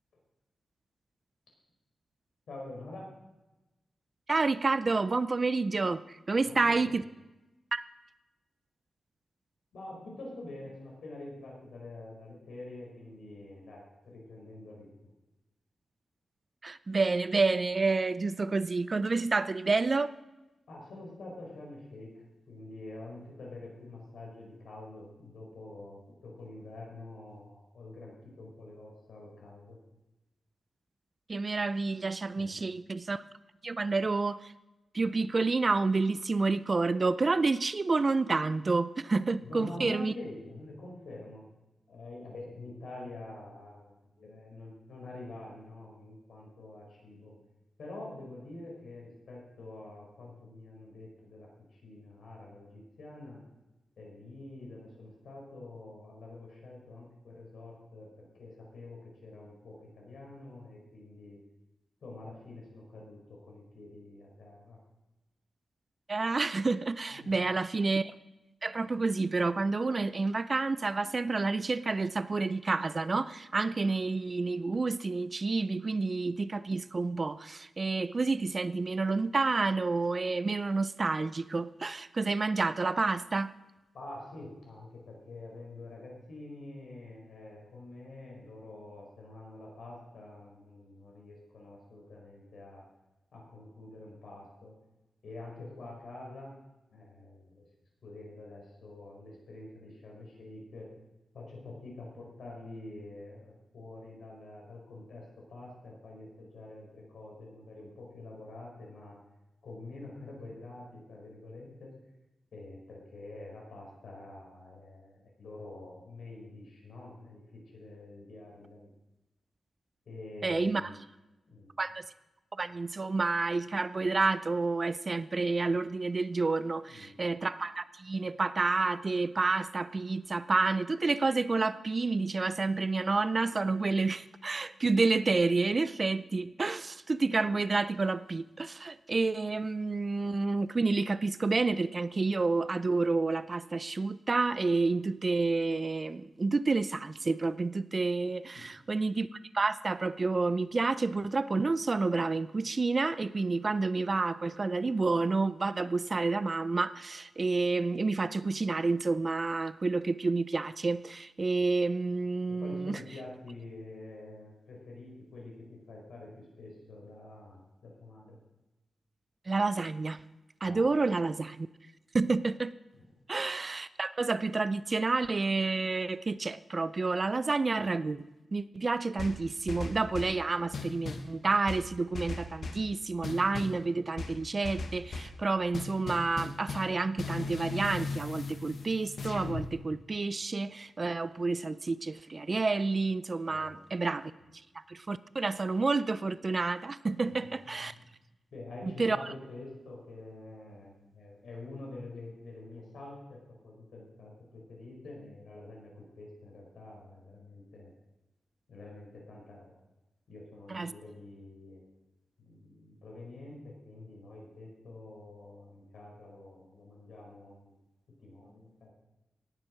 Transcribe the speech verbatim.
Ciao Eleonora. Ciao Riccardo, buon pomeriggio. Come stai? Che- Ma piuttosto bene, sono appena rientrato dalle, dalle ferie, quindi dai, riprendendo il ritmo. Bene, bene, è giusto così. Co- Dove sei stato di bello? Ah, sono stato a Sharm el Sheikh, quindi ho iniziato ad avere più massaggio di caldo dopo, dopo l'inverno, ho sgranchito un po' le ossa al caldo. Che meraviglia, Sharm el Sheikh. Ci sono stata io quando ero più piccolina, ho un bellissimo ricordo, però del cibo non tanto. No, ma Confermi? neanche io, ne confermo. Eh, vabbè, in Italia dire, non, non ha rivali, no, in quanto a cibo, però devo dire che rispetto a quanto mi hanno detto della cucina araba egiziana, eh, lì dove sono stato l'avevo scelto anche quel resort perché sapevo che c'era un cuoco italiano e quindi insomma alla fine sono caduto con i piedi a terra. Ah, beh, alla fine è proprio così, però, quando uno è è in vacanza va sempre alla ricerca del sapore di casa, no? Anche nei, nei gusti, nei cibi, quindi ti capisco un po'. E così ti senti meno lontano e meno nostalgico. Cosa hai mangiato? La pasta? Ah sì, anche perché avendo i ragazzini eh, con me, loro se non hanno la pasta non, non riescono assolutamente a, a concludere un pasto. E anche qua a casa, eh, escludendo adesso l'esperienza di Sharm el Sheikh, faccio fatica a portarli eh, fuori dal, dal contesto pasta e fargli assaggiare altre cose, magari un po' più elaborate, ma con meno carboidrati, tra virgolette, eh, perché la pasta è, è il loro main dish, no? È difficile sviarli da lì. Eh, E, immagino, mm, quando si è giovani, insomma, il carboidrato è sempre all'ordine del giorno, mm, eh, tra patatine, patate, pasta, pizza, pane, tutte le cose con la P, mi diceva sempre mia nonna, sono quelle più deleterie. In effetti, tutti i carboidrati con la P. E, mm, quindi li capisco bene perché anche io adoro la pasta asciutta e in tutte, in tutte le salse, proprio in tutte mm. ogni tipo di pasta proprio mi piace, purtroppo non sono brava in cucina e quindi quando mi va qualcosa di buono vado a bussare da mamma e, e mi faccio cucinare insomma quello che più mi piace. E, E quali mm, sono i piatti eh, preferiti, quelli che ti fai fare più spesso da, da tua madre? La lasagna, Ah, adoro la lasagna. La cosa più tradizionale che c'è, proprio la lasagna al ragù. Mi piace tantissimo. Dopo lei ama sperimentare, si documenta tantissimo online, vede tante ricette, prova insomma a fare anche tante varianti, a volte col pesto, a volte col pesce, eh, oppure salsicce e friarielli, insomma è brava in cucina. Per fortuna sono molto fortunata. beh, hai Però citato il pesto che è, è una delle, le- delle mie salse, a proposito di salse preferite, e la lasagna col pesto in realtà è veramente, è veramente tanta roba. Io sono eh, ligure di, di provenienza, quindi noi il pesto in casa lo, lo mangiamo in tutti i modi, in effetti.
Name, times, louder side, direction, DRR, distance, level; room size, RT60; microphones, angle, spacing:
voice 1, 2.5-3.1 6.5-7.0 9.7-14.9 20.7-29.8 32.3-32.5 39.4-41.4 41.9-47.4 47.8-53.4 54.0-61.4 62.0-64.8 67.1-67.4 83.9-92.8 93.3-94.7 95.2-96.6 96.9-97.7 98.0-100.9 101.3-109.2 109.6-111.9 112.5-118.9 120.0-120.9 121.5-121.7 126.8-127.1 148.5-148.7 162.5-168.4 170.6-171.0 172.9-173.0 193.5-193.7 197.2-198.1 198.5-203.4 203.6-207.9 208.7-209.7 210.3-211.8 212.4-217.7 218.2-218.9, left 2 dB, 75° left, -2 dB, 4.9 m, -47 dB
voice 2, 4.3-7.0 7.7-7.8 16.6-20.1 31.3-33.2 33.6-34.5 34.9-40.1 66.1-68.1 68.6-83.5 120.4-120.9 121.8-122.0 122.5-163.0 169.5-170.2 170.6-171.7 172.1-172.7 173.3-194.3 194.9-197.9 198.8-199.3 210.7-210.9, right 3 dB, 30° right, 15 dB, 0.4 m, -29 dB
sound 1, 179.2-180.4 180.7-181.3 181.7-182.9 183.2-183.8 184.2-185.4 185.7-186.9 187.2-189.7, left 4 dB, 50° left, 1.2 m, -38 dB
18.5 x 7.5 x 6.3 m, 1.0 s
wide cardioid pair, 160°, 0 cm